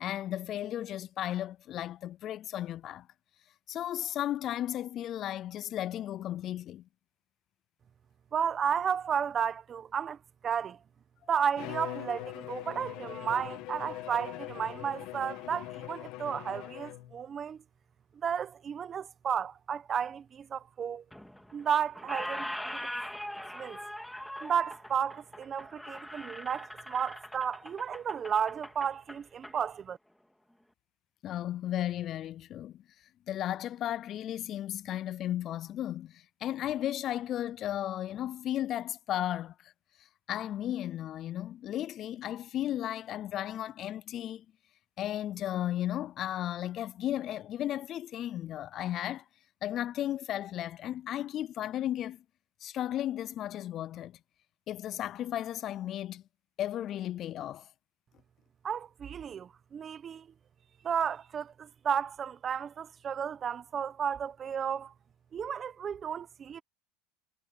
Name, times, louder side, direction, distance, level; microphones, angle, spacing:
voice 1, 0.0-3.1 3.7-6.9 31.2-32.8 33.3-39.7 40.3-44.4 45.0-49.2 49.6-52.2 52.6-54.2 54.7-56.2 56.6-57.7, left 12 dB, 40° left, 0.4 m, -34 dB
voice 2, 8.3-10.2 10.4-10.8 11.3-17.6 18.1-21.0 21.5-22.9 23.5-23.8 24.4-30.0 58.6-60.3 60.8-64.9 65.3-66.6, right 7 dB, 30° right, 1.1 m, -33 dB
Bowed string instrument, 11.6-17.2, left 18 dB, 60° left, 2.1 m, -42 dB
Squeak, 21.1-21.7 21.9-29.6, left 1 dB, ahead, 2.9 m, -41 dB
supercardioid pair, 135°, 0 cm